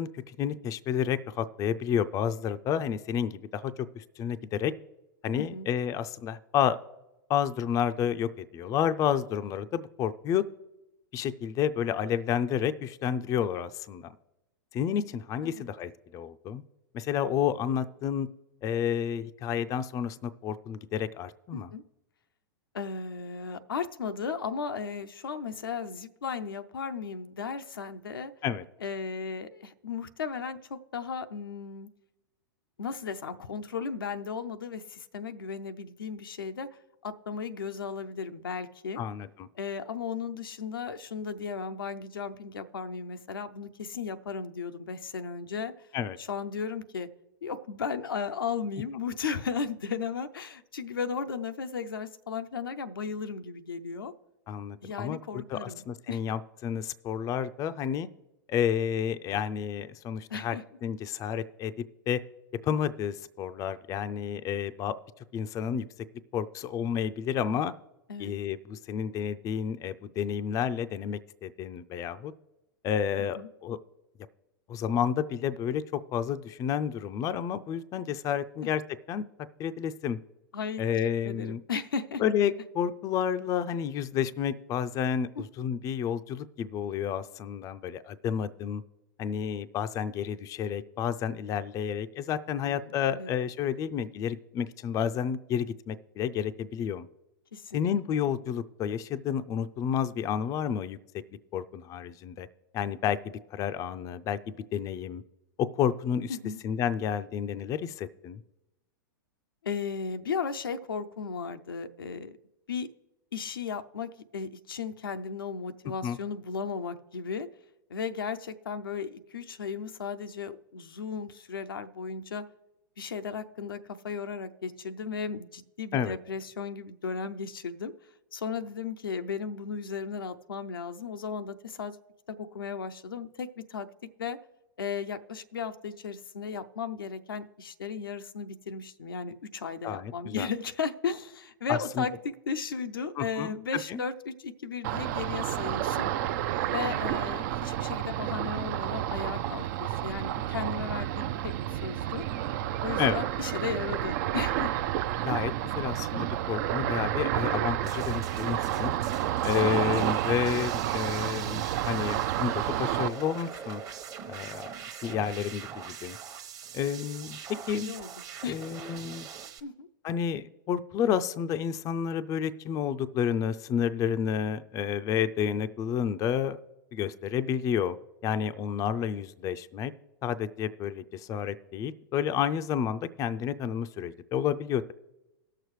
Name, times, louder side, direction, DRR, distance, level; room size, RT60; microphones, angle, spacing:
voice 1, 0.0-4.7 5.2-6.8 7.3-10.4 11.1-14.1 14.7-16.6 16.9-18.3 18.6-21.7 28.4-28.6 39.0-39.5 45.9-46.2 54.5-58.1 58.5-60.6 60.8-61.7 62.1-62.2 62.6-64.9 65.3-65.8 66.3-67.7 68.2-72.3 72.8-73.8 74.7-78.8 79.1-79.2 79.6-80.2 80.8-81.6 82.2-88.8 89.2-97.1 97.7-101.0 101.5-102.5 102.7-105.2 105.6-106.4 106.6-108.4 116.0-116.2 125.9-126.2 139.8-140.5 141.7-142.1 143.2-144.0 153.0-153.2 155.3-158.9 159.4-163.8 164.3-164.7 165.0-166.2 166.7-167.9 168.5-169.3 170.0-176.6 176.9-178.0 178.2-179.9 180.2-184.9, left 8 dB, 30° left, 12 dB, 0.4 m, -30 dB
voice 2, 5.3-5.7 15.4-15.6 21.5-21.8 22.7-28.3 28.8-31.9 32.8-36.7 37.0-39.0 39.5-45.7 46.2-47.1 47.4-54.1 54.8-56.2 60.3-60.6 68.1-68.4 73.2-73.5 78.6-78.7 80.5-80.8 81.2-82.2 85.4-85.5 92.6-93.3 97.5-97.9 106.3-106.6 109.6-112.4 112.7-112.9 113.3-117.5 117.9-122.5 123.0-127.9 128.3-132.0 132.3-133.9 134.2-134.4 134.8-146.1 146.7-152.2 152.8-154.7 167.8-168.1 168.4-168.6 169.6-169.9, left 6 dB, 90° left, 8 dB, 0.5 m, -35 dB
Ocean, 144.8-163.1, right 12 dB, 55° right, 0.4 m, -30 dB
sound 1, 157.8-169.6, right 7 dB, 30° right, 1.0 m, -42 dB
18.0 x 6.7 x 3.1 m, 0.97 s
hypercardioid pair, 115°, 11 cm